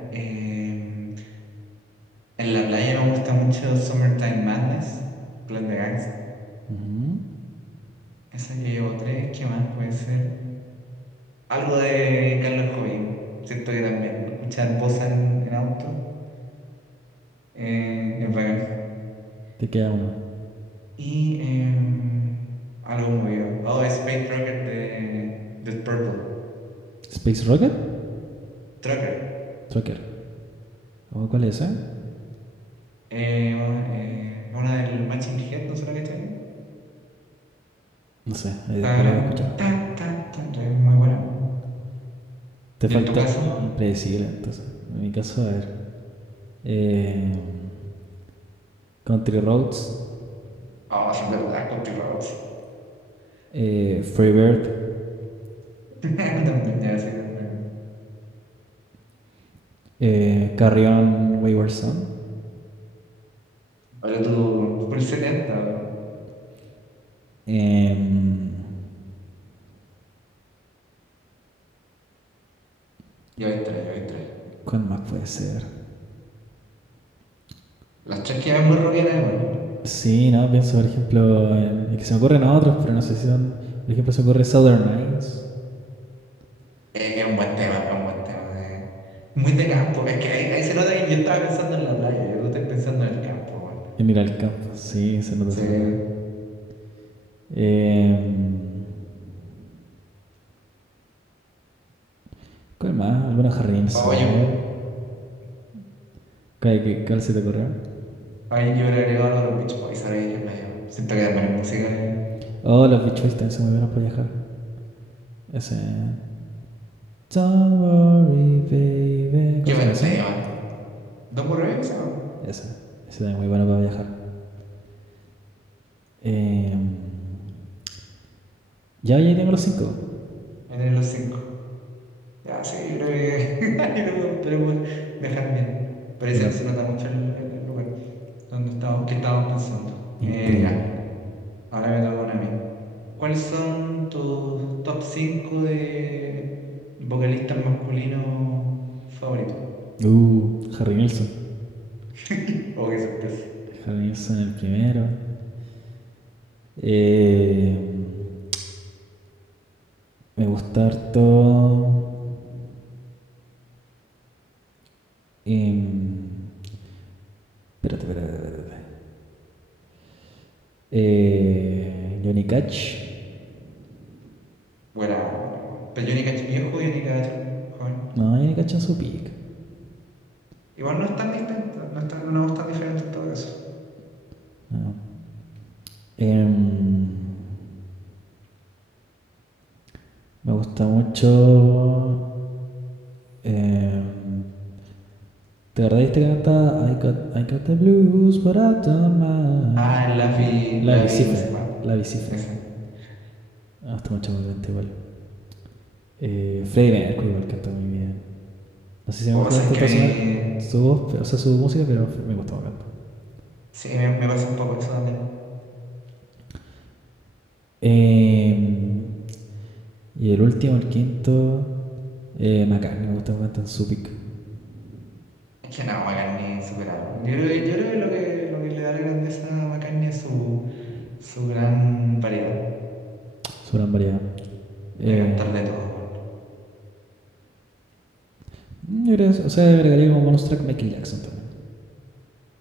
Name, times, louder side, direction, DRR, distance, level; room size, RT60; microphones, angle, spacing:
voice 1, 0.1-1.3 2.4-5.0 5.5-6.0 8.3-10.3 11.5-13.1 13.5-16.0 17.5-18.6 21.0-22.3 22.8-25.4 25.6-26.2 28.8-29.1 33.1-36.4 38.8-39.3 39.6-41.3 42.9-43.5 50.9-52.3 56.0-57.6 64.0-65.8 73.4-74.3 78.0-79.4 86.9-88.8 89.3-93.8 95.6-96.0 103.9-104.4 108.5-112.2 119.7-120.4 121.3-122.2 130.7-131.4 132.4-135.7 136.2-137.9 138.5-140.8 141.7-142.5 143.2-146.4 147.0-148.7 149.1-149.6 152.1-153.4 174.9-177.3 177.8-178.0 180.8-183.5 199.8-201.7 202.3-202.6 209.3-210.4 213.7-215.2 225.7-230.9 231.2-232.5 235.1-236.0, right 1 dB, 75° right, 2 dB, 1.6 m, -23 dB
voice 2, 6.7-7.2 19.6-20.2 27.1-27.7 29.7-30.0 31.1-31.8 38.3-39.5 42.8-45.7 46.6-47.7 49.1-49.9 53.5-54.6 60.0-62.1 67.5-68.9 74.7-75.7 79.8-85.4 94.0-95.9 97.5-99.1 102.8-104.6 105.7-105.8 106.6-107.7 112.6-114.3 115.5-116.2 117.3-120.2 122.4-122.7 123.1-124.1 126.2-127.6 129.0-130.0 133.6-133.7 136.3-136.5 140.2-140.9 150.0-151.3 153.7-155.2 156.8-158.3 160.4-162.1 162.6-162.7 165.5-166.5 167.8-168.8 170.9-173.1 178.1-179.2 184.7-185.0 186.2-187.7 190.4-192.2 193.4-194.4 195.8-199.9 200.4-201.5 201.8-202.4 203.8-204.9 206.2-208.2 209.1-210.3 210.6-212.7 217.8-219.1 220.2-221.7 222.3-224.3 224.8-225.1 230.9-231.0 233.6-234.2 235.0-235.8 238.8-241.5, right 2 dB, 35° right, 6 dB, 0.4 m, -19 dB
12.5 x 7.4 x 6.0 m, 2.4 s
head